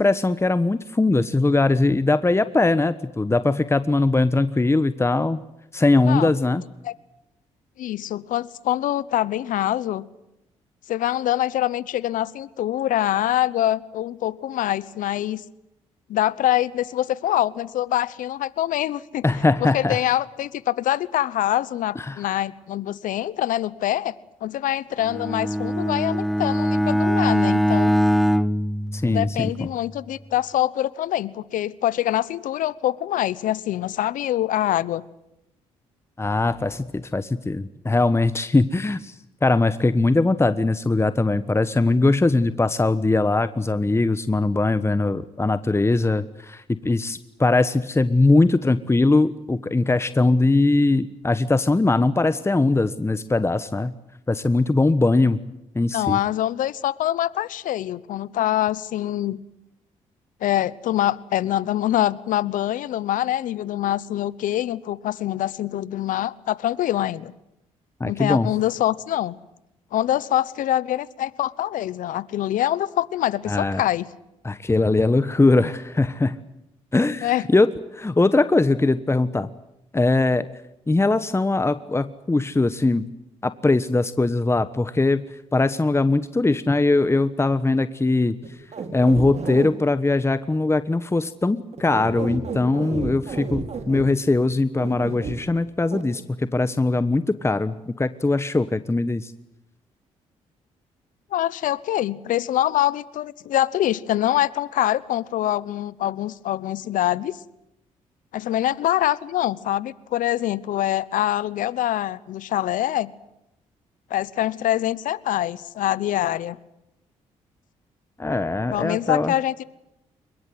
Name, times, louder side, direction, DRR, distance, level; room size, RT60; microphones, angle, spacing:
voice 1, 0.0-5.4 5.7-6.6 19.2-20.0 21.9-22.2 28.9-29.7 36.2-39.1 39.4-53.9 54.3-55.4 55.7-56.2 68.0-68.5 73.5-73.9 74.4-76.4 76.9-79.5 79.9-80.5 80.9-83.1 83.4-88.4 88.9-99.3 118.2-119.3, left 2 dB, 20° left, 13 dB, 1.2 m, -21 dB
voice 2, 7.8-10.1 10.9-15.4 16.1-19.2 19.7-24.1 24.4-27.9 29.1-35.0 55.9-59.4 60.4-67.3 68.0-69.4 69.9-74.1 77.2-77.4 101.3-107.4 108.3-113.1 114.1-116.6 118.7-119.6, left 13 dB, 70° left, 20 dB, 0.9 m, -24 dB
Bowed string instrument, 25.0-29.6, equal, ahead, 1.0 m, -22 dB
sound 1, 88.4-89.7 91.7-94.0 94.8-95.3 95.9-96.0, right 5 dB, 50° right, 4.6 m, -31 dB
23.5 x 21.5 x 9.4 m, 0.86 s
supercardioid pair, 55°, 14 cm